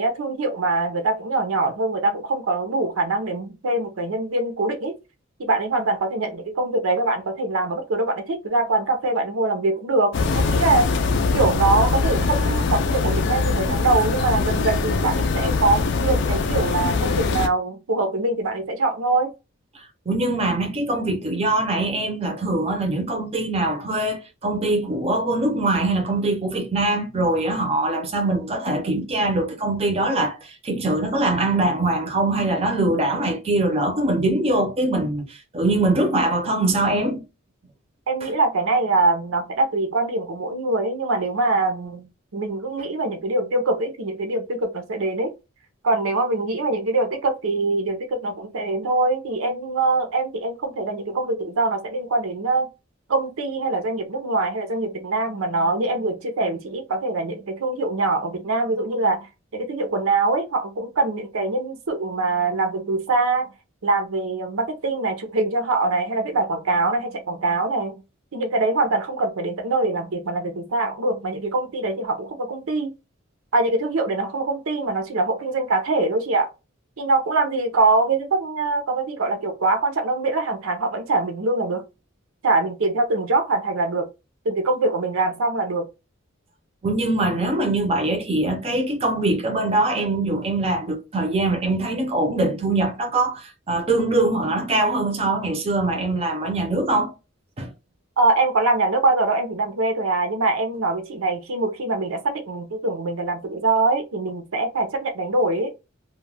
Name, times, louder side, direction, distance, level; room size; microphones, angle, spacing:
voice 1, 0.0-4.9 5.4-10.9 11.3-19.3 38.1-42.1 42.3-45.3 45.8-52.7 53.1-59.3 59.5-63.5 63.8-68.0 68.3-72.9 73.5-76.5 77.0-81.8 82.4-84.1 84.4-85.8 98.2-105.7, right 2 dB, 85° right, 0.6 m, -23 dB
sound 1, 10.1-17.5, left 4 dB, 55° left, 0.4 m, -22 dB
voice 2, 19.7-37.2 38.2-38.3 86.8-97.1 97.6-97.7, right 2 dB, 30° right, 0.5 m, -23 dB
2.3 x 2.1 x 3.2 m
head